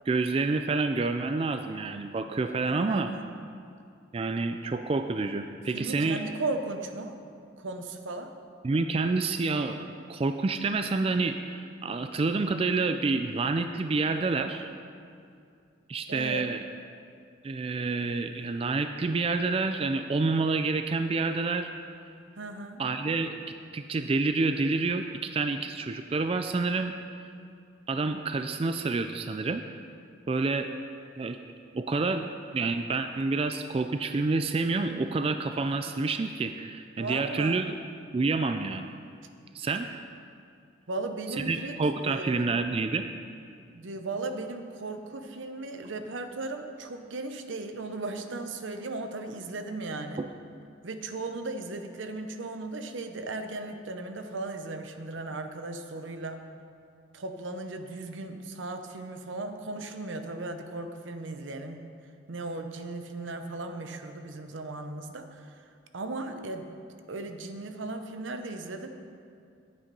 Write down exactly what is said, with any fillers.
Gözlerini falan görmen lazım yani. Bakıyor falan ama yani çok korkutucu. Peki Filmin kendi seni korkunç mu? Konusu falan. filmin kendisi ya korkunç demesem de hani hatırladığım kadarıyla bir lanetli bir yerdeler. İşte Ee, eee, lanetli bir yerdeler. Yani olmamaları gereken bir yerdeler. hı hı. Aile gittikçe deliriyor, deliriyor. İki tane ikiz çocukları var sanırım. Adam karısına sarıyordu sanırım. Böyle ya, o kadar yani ben biraz korkunç filmleri sevmiyorum. O kadar kafamdan silmişim ki. Ya diğer türlü Valla. uyuyamam yani. Sen? Valla benim Seni direkt korkutan filmler neydi? e, valla benim korku filmi repertuarım çok geniş değil. Onu baştan söyleyeyim ama tabii izledim yani. Ve çoğunu da izlediklerimin çoğunu da şeydi ergenlik döneminde falan izlemişimdir. Hani arkadaş zoruyla toplanınca düzgün sanat filmi falan konuşulmuyor. Tabii hadi korku filmi izleyelim. Ne o cinli filmler falan meşhurdu bizim zamanımızda. Ama e, öyle cinli falan filmler de izledim.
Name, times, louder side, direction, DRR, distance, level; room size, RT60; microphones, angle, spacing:
voice 1, 0.1-3.1 4.1-6.2 8.6-14.7 15.9-16.6 17.4-21.7 22.8-23.3 23.7-26.9 27.9-29.6 30.3-30.7 31.2-31.4 31.7-37.8 38.1-38.9 39.5-39.9 41.4-43.0 50.2-50.3, right 3 dB, 30° right, 7 dB, 0.3 m, -28 dB
voice 2, 2.6-3.3 5.7-7.2 7.6-8.3 16.1-16.5 22.4-22.8 37.0-37.6 40.9-41.8 42.0-42.5 43.7-50.2 50.8-56.4 57.1-61.9 62.3-65.4 65.9-66.7 67.1-68.9, right 2 dB, 85° right, 7 dB, 0.8 m, -36 dB
10.0 x 8.8 x 5.3 m, 2.4 s
head